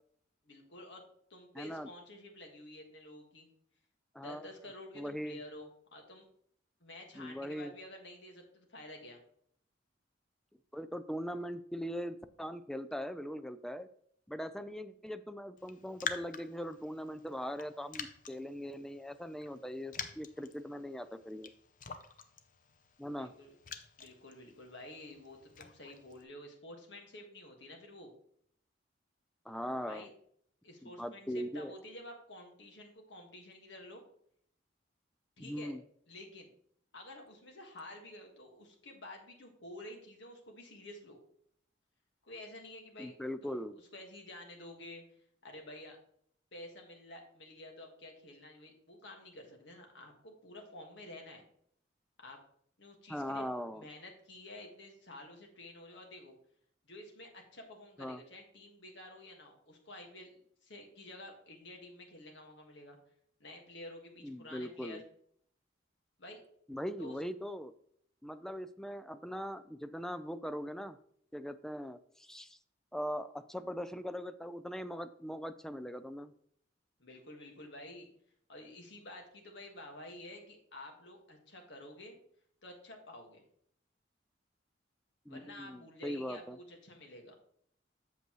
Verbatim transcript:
बिल्कुल, और तुम है पे ना? स्पॉन्सरशिप लगी हुई है इतने लोगों की, दस दस हाँ, करोड़ के तुम वही प्लेयर हो, और तुम मैच हारने के बाद वही भी अगर नहीं दे सकते तो फायदा क्या। वही तो टूर्नामेंट के लिए इंसान खेलता है, बिल्कुल खेलता है। बट ऐसा नहीं है कि जब तुम्हें तुम तुम पता लग गया कि चलो टूर्नामेंट से बाहर है तो हम खेलेंगे नहीं, ऐसा नहीं होता। ये ये क्रिकेट में नहीं आता फिर ये, है ना? बिल्कुल बिल्कुल बिल्कुल भाई, वो तो तुम सही बोल रहे हो, स्पोर्ट्समैनशिप नहीं होती ना फिर वो। हाँ, भाई बात तो स्पोर्ट्समैनशिप यही तब है। होती है जब आप कंपटीशन को कंपटीशन की तरह लो, ठीक है, हम्म। लेकिन अगर उसमें से हार भी गए हो तो उसके बाद भी जो हो रही चीजें उसको भी सीरियस लो। कोई ऐसा नहीं है कि भाई तुम बिल्कुल। उसको ऐसे ही जाने दोगे, अरे भाई आ- पैसा मिल रहा मिल गया तो अब क्या खेलना है, वही- वो काम नहीं कर सकते ना, आपको पूरा फॉर्म में रहना है। आपने उस चीज के लिए हाँ मेहनत की है, इतने सालों से ट्रेन हो रहे हो, और देखो जो इसमें अच्छा परफॉर्म करेगा हाँ चाहे टीम बेकार हो या ना हो, उसको आईपीएल से की जगह इंडिया टीम में खेलने का मौका मिलेगा, नए प्लेयरों के बीच पुराने बिल्कुल। प्लेयर, भाई। भाई तो उस वही तो, मतलब इसमें अपना जितना वो करोगे ना, क्या कहते हैं, अ, अच्छा प्रदर्शन करोगे तब उतना ही मौका मौका अच्छा मिलेगा तुम्हें। बिल्कुल बिल्कुल भाई, और इसी बात की तो भाई वाहवाही है कि आप लोग अच्छा करोगे तो अच्छा पाओगे, वरना आप हम्म, भूल सही जाइए कि बात आपको है। कुछ अच्छा मिलेगा।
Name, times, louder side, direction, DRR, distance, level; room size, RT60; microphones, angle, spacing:
voice 1, 0.4-1.0 1.3-3.5 4.2-6.3 6.8-9.2 23.1-23.5 24.0-28.1 29.9-30.1 30.6-34.0 35.4-35.7 36.1-36.5 36.9-41.2 42.2-43.2 43.4-43.5 43.9-46.0 46.5-51.4 52.2-52.4 52.8-53.4 53.7-56.4 56.8-63.0 63.4-65.0 66.2-66.4 67.0-67.2 77.0-78.1 78.5-82.2 82.6-83.4 85.3-87.3, left 1 dB, 65° left, 2 dB, 1.7 m, -50 dB
voice 2, 1.5-1.9 4.1-4.4 5.0-5.4 7.2-7.7 10.7-13.9 14.3-21.5 23.0-23.3 29.5-30.1 30.8-31.7 35.4-35.8 43.0-43.8 53.1-53.8 58.0-58.2 64.2-65.0 66.7-67.7 68.2-71.0 71.3-72.6 72.9-76.3 85.3-86.6, equal, 5° left, 12 dB, 0.3 m, -40 dB
Raindrop, 15.6-26.2, left 7 dB, 45° left, 0.6 m, -47 dB
7.8 x 6.7 x 3.1 m, 0.66 s
head